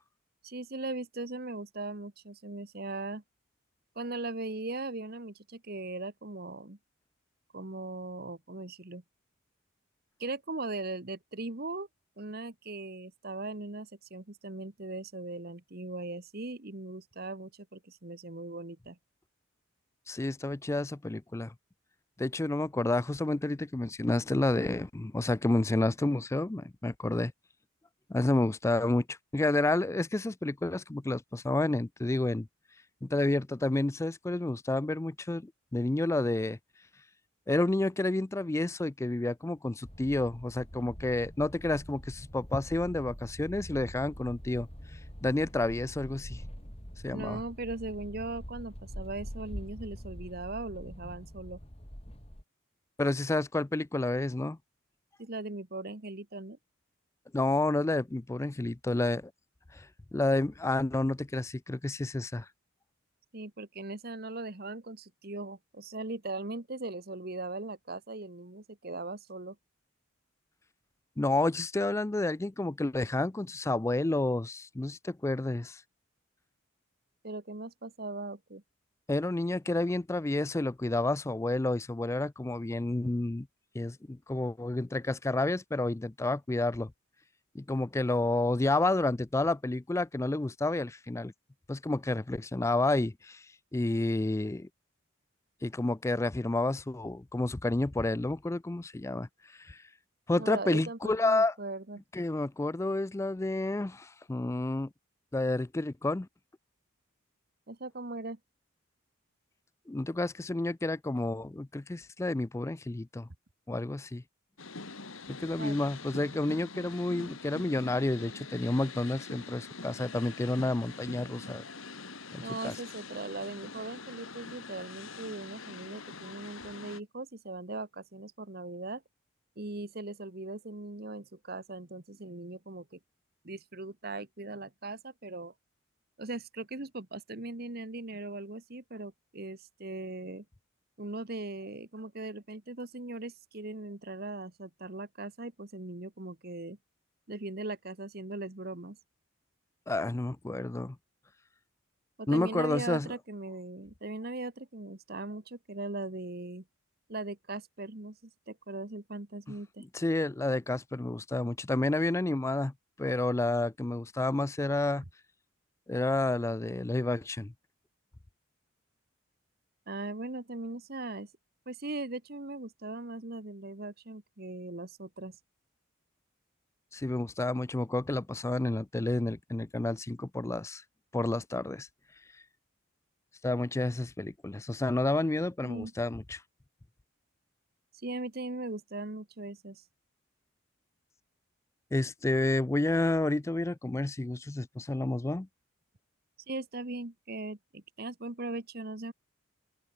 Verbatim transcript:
Sí, sí la he visto, esa me gustaba mucho, se me hacía... Cuando la veía había una muchacha que era como, como, ¿cómo decirlo? Que era como de, de tribu, una que estaba en una sección justamente de eso, de la antigua y así, y me gustaba mucho porque se me hacía muy bonita. Sí, estaba chida esa película. De hecho, no me acordaba, justamente ahorita que mencionaste la de, o sea, que mencionaste un museo, me, me acordé. A esa me gustaba mucho. En general, es que esas películas como que las pasaban en, te digo, en, en teleabierta también. ¿Sabes cuáles me gustaban ver mucho de niño? La de, era un niño que era bien travieso y que vivía como con su tío. O sea, como que, no te creas, como que sus papás se iban de vacaciones y lo dejaban con un tío. Daniel Travieso, algo así se llamaba. No, pero según yo, cuando pasaba eso, al niño se les olvidaba o lo dejaban solo. Pero sí sabes cuál película es, ¿no? Es la de mi pobre angelito, ¿no? No, no es la de Mi Pobre Angelito, la de, la de, ah, no, no te creas, sí, creo que sí es esa. Sí, porque en esa no lo dejaban con su tío. O sea, literalmente se les olvidaba en la casa y el niño se quedaba solo. No, yo estoy hablando de alguien como que lo dejaban con sus abuelos, no sé si te acuerdes. Pero ¿qué más pasaba o qué? Era un niño que era bien travieso y lo cuidaba a su abuelo y su abuelo era como bien, y es como entre cascarrabias, pero intentaba cuidarlo. Y como que lo odiaba durante toda la película, que no le gustaba y al final pues como que reflexionaba y, y, y como que reafirmaba su, como su cariño por él. No me acuerdo cómo se llama. Otra No, yo tampoco me película acuerdo. que me acuerdo es la de, mm, la de Ricky Ricón. ¿Esa cómo era? ¿No te acuerdas que es un niño que era como, creo que es la de Mi Pobre Angelito o algo así? Creo que es la ¿Cuál? misma. Pues de que un niño que era muy, que era millonario y de hecho tenía un McDonald's dentro de su casa. También tiene una montaña rusa en su No, esa casa. es otra. La de mi pobre angelito es literalmente de una familia que tiene un montón de hijos y se van de vacaciones por Navidad y se les olvida ese niño en su casa. Entonces el niño como que disfruta y cuida la casa, pero, o sea, creo que sus papás también tienen dinero o algo así, pero este, uno de, como que de repente dos señores quieren entrar a asaltar la casa y pues el niño como que defiende la casa haciéndoles bromas. Ah, no me acuerdo. O No me también acuerdo había esas. otra que me, también había otra que me gustaba mucho, que era la de, la de Casper, no sé si te acuerdas, el fantasmita. Sí, la de Casper me gustaba mucho. También había una animada, pero la que me gustaba más era, era la de live action. Ah, bueno, también esa, es- pues sí, de hecho a mí me gustaba más la de live action que las otras. Sí, me gustaba mucho. Me acuerdo que la pasaban en la tele en el, en el canal cinco por las, por las tardes. Estaba muchas de esas películas. O sea, no daban miedo, pero me Sí, gustaban mucho. sí, a mí también me gustaban mucho esas. Este, voy a, ahorita voy a ir a comer. Si gustas, después hablamos, ¿va? Sí, está bien, que, que tengas buen provecho, nos vemos.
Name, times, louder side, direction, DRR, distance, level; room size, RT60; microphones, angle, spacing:
voice 1, 0.4-3.2 3.9-6.8 7.5-9.0 10.2-11.9 12.2-19.0 47.1-51.6 55.2-56.6 63.3-69.6 77.2-78.6 100.3-102.0 107.7-108.4 115.6-115.8 122.4-129.0 129.6-133.0 133.4-135.5 136.2-140.4 141.0-146.8 147.3-149.0 152.2-156.6 157.1-159.8 169.9-171.3 171.7-175.4 185.6-185.9 188.0-189.8 196.5-199.1, right 2 dB, 45° right, 1.5 m, -39 dB
voice 2, 20.1-21.5 22.2-27.3 28.1-32.5 33.0-36.6 37.5-46.4 47.0-47.4 53.0-54.6 57.3-59.3 59.7-62.5 71.2-75.8 79.1-83.5 83.7-86.9 87.5-91.3 91.7-93.5 93.7-94.7 95.6-99.8 100.3-101.5 102.1-104.9 105.3-106.3 109.9-113.3 113.7-114.2 115.3-121.6 122.3-122.7 149.9-151.0 152.3-153.1 159.9-162.7 163.0-165.0 165.9-167.5 176.9-180.8 181.1-181.9 183.4-186.4 191.9-195.5, left 2 dB, 15° left, 0.3 m, -30 dB
sound 1, 39.8-52.4, equal, 30° left, 7.5 m, -45 dB
sound 2, 114.6-127.0, left 4 dB, 75° left, 3.4 m, -44 dB
open air
head